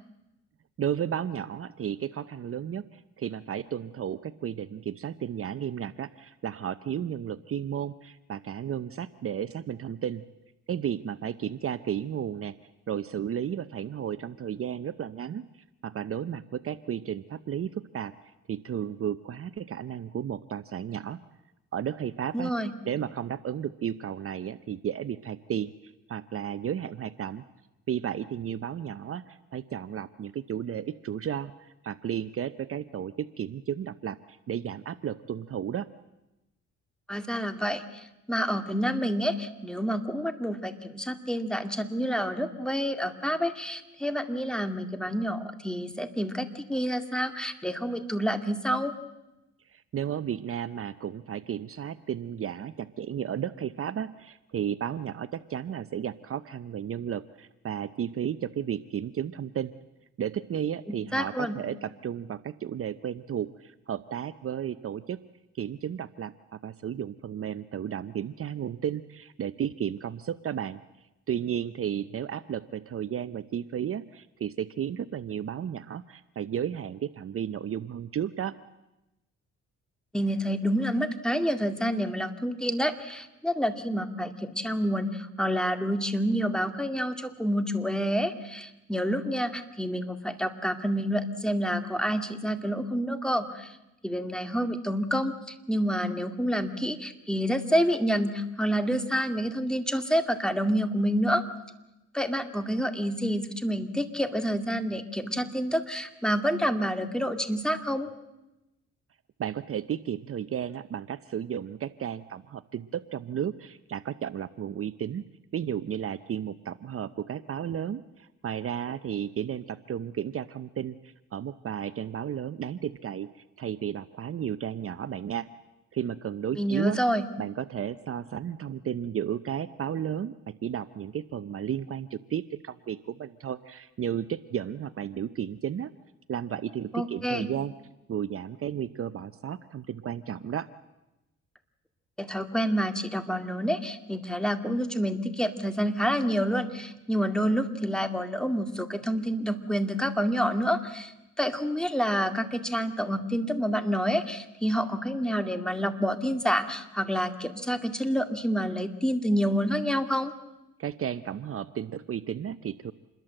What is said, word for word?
Đối với báo nhỏ á, thì cái khó khăn lớn nhất khi mà phải tuân thủ các quy định kiểm soát tin giả nghiêm ngặt á, là họ thiếu nhân lực chuyên môn và cả ngân sách để xác minh thông tin. Cái việc mà phải kiểm tra kỹ nguồn nè, rồi xử lý và phản hồi trong thời gian rất là ngắn, hoặc là đối mặt với các quy trình pháp lý phức tạp thì thường vượt quá cái khả năng của một tòa soạn nhỏ. Ở đất hay Pháp Đúng á, rồi, nếu mà không đáp ứng được yêu cầu này á, thì dễ bị phạt tiền hoặc là giới hạn hoạt động. Vì vậy thì nhiều báo nhỏ á, phải chọn lọc những cái chủ đề ít rủi ro hoặc liên kết với các tổ chức kiểm chứng độc lập để giảm áp lực tuân thủ đó. hóa ra là vậy. Mà ở Việt Nam mình ấy, nếu mà cũng bắt buộc phải kiểm soát tin giả chặt như là ở Đức vây ở Pháp ấy, thế bạn nghĩ là mấy cái báo nhỏ thì sẽ tìm cách thích nghi ra sao để không bị tụt lại phía sau? Nếu ở Việt Nam mà cũng phải kiểm soát tin giả chặt chẽ như ở Đức hay Pháp á, thì báo nhỏ chắc chắn là sẽ gặp khó khăn về nhân lực và chi phí cho cái việc kiểm chứng thông tin. Để thích nghi á, Chính thì họ xác có luôn. thể tập trung vào các chủ đề quen thuộc, hợp tác với tổ chức kiểm chứng độc lập hoặc là sử dụng phần mềm tự động kiểm tra nguồn tin để tiết kiệm công sức đó bạn. Tuy nhiên thì nếu áp lực về thời gian và chi phí á, thì sẽ khiến rất là nhiều báo nhỏ phải giới hạn cái phạm vi nội dung hơn trước đó. Mình thì thấy đúng là mất khá nhiều thời gian để mà lọc thông tin đấy, nhất là khi mà phải kiểm tra nguồn hoặc là đối chiếu nhiều báo khác nhau cho cùng một chủ đề ấy. Nhiều lúc nha thì mình còn phải đọc cả phần bình luận xem là có ai chỉ ra cái lỗi không nữa cơ. Thì việc này hơi bị tốn công, nhưng mà nếu không làm kỹ thì rất dễ bị nhầm hoặc là đưa sai mấy cái thông tin cho sếp và cả đồng nghiệp của mình nữa. Vậy bạn có cái gợi ý gì giúp cho mình tiết kiệm cái thời gian để kiểm tra tin tức mà vẫn đảm bảo được cái độ chính xác không? Bạn có thể tiết kiệm thời gian á, bằng cách sử dụng các trang tổng hợp tin tức trong nước đã có chọn lọc nguồn uy tín, ví dụ như là chuyên mục tổng hợp của các báo lớn. Ngoài ra thì chỉ nên tập trung kiểm tra thông tin ở một vài trang báo lớn đáng tin cậy thay vì đọc quá nhiều trang nhỏ bạn nha. Khi mà cần đối Mình chiếu nhớ á, rồi. bạn có thể so sánh thông tin giữa các báo lớn và chỉ đọc những cái phần mà liên quan trực tiếp đến công việc của mình thôi, như trích dẫn hoặc là dữ kiện chính á. Làm vậy thì vừa tiết kiệm thời Ok. gian, vừa giảm cái nguy cơ bỏ sót cái thông tin quan trọng đó. Cái thói quen mà chỉ đọc báo lớn ấy, mình thấy là cũng giúp cho mình tiết kiệm thời gian khá là nhiều luôn. Nhưng mà đôi lúc thì lại bỏ lỡ một số cái thông tin độc quyền từ các báo nhỏ nữa. Vậy không biết là các cái trang tổng hợp tin tức mà bạn nói ấy, thì họ có cách nào để mà lọc bỏ tin giả hoặc là kiểm soát cái chất lượng khi mà lấy tin từ nhiều nguồn khác nhau không? Các trang tổng hợp tin tức uy tín á, thì thường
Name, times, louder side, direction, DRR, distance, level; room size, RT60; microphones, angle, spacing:
voice 1, 0.8-10.2 10.7-12.6 12.9-15.4 15.8-18.1 18.5-21.2 21.7-22.5 22.8-27.4 27.9-35.9 49.7-59.7 60.2-65.2 65.5-70.8 71.3-78.6 109.4-115.2 115.5-125.5 125.9-127.0 127.4-135.9 136.3-137.7 138.1-140.7 160.8-162.9, right 9 dB, 45° right, 14 dB, 0.8 m, -33 dB
voice 2, 22.3-22.7 37.1-48.9 60.9-61.6 80.1-93.8 94.0-101.4 102.1-108.1 126.6-127.2 136.9-137.5 142.2-151.1 151.4-160.3, equal, ahead, 8 dB, 2.3 m, -28 dB
27.5 x 21.5 x 7.8 m, 0.96 s
cardioid pair, 90°, 30 cm